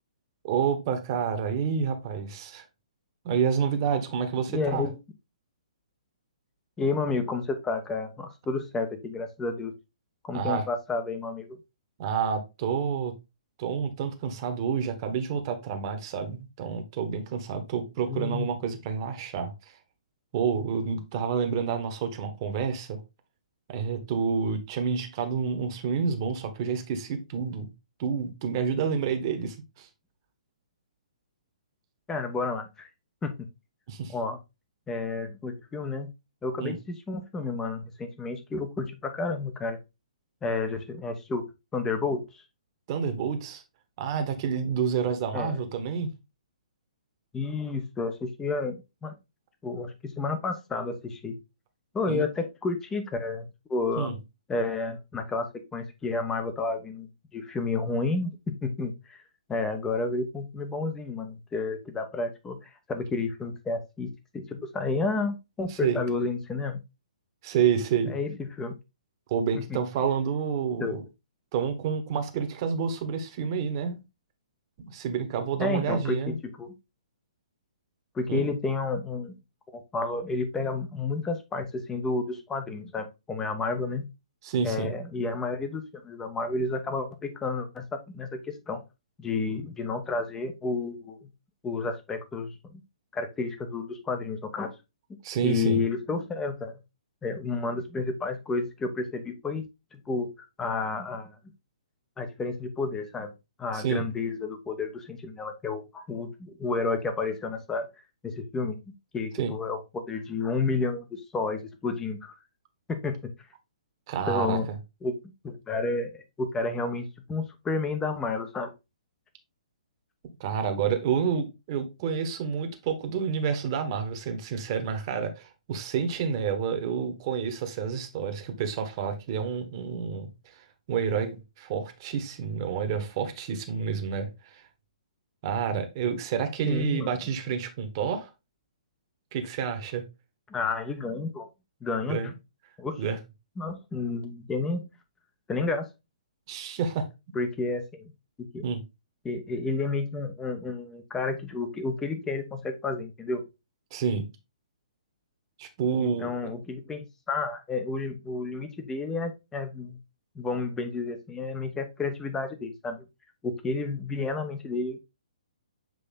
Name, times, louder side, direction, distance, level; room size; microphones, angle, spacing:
voice 1, 0.4-2.6 3.2-4.8 10.3-10.6 12.0-13.1 13.6-19.5 20.3-23.0 23.7-27.7 28.0-29.9 33.9-34.1 36.6-36.7 42.9-43.6 44.0-46.1 52.1-52.2 53.9-54.2 65.8-66.0 67.4-68.2 69.3-71.0 71.5-74.0 74.8-76.4 78.3-78.4 84.4-84.9 95.2-95.8 103.7-104.1 109.4-109.5 114.1-114.6 120.4-134.6 135.4-138.3 139.3-140.0 142.0-142.3 143.0-143.2 146.5-147.1 148.6-148.8 153.9-154.3 155.6-156.3, right 6 dB, 35° right, 1.3 m, -29 dB
voice 2, 4.5-5.0 6.8-9.7 10.2-11.6 18.1-18.5 32.1-32.9 33.2-33.3 34.1-34.4 34.9-36.1 36.4-39.8 40.4-41.4 41.7-42.4 45.3-45.6 47.3-49.1 49.6-51.4 51.9-54.1 54.5-59.2 59.5-66.8 68.1-68.7 69.5-69.8 70.8-71.0 75.6-76.7 78.1-79.4 79.7-84.1 84.6-88.8 89.2-91.3 91.6-92.8 93.1-94.8 95.4-96.8 97.2-99.6 99.9-100.3 100.6-101.4 102.2-103.3 103.6-107.9 108.2-112.3 112.9-113.2 114.3-114.7 115.0-115.1 115.4-118.7 136.7-137.1 140.5-141.5 141.8-142.2 142.8-143.0 143.6-144.9 145.5-145.9 147.3-148.1 148.4-148.6 149.2-153.4 156.0-160.0 160.3-163.0 163.4-165.0, left 3 dB, 10° left, 1.0 m, -31 dB
7.7 x 3.3 x 3.7 m
figure-of-eight pair, 125°, 4 cm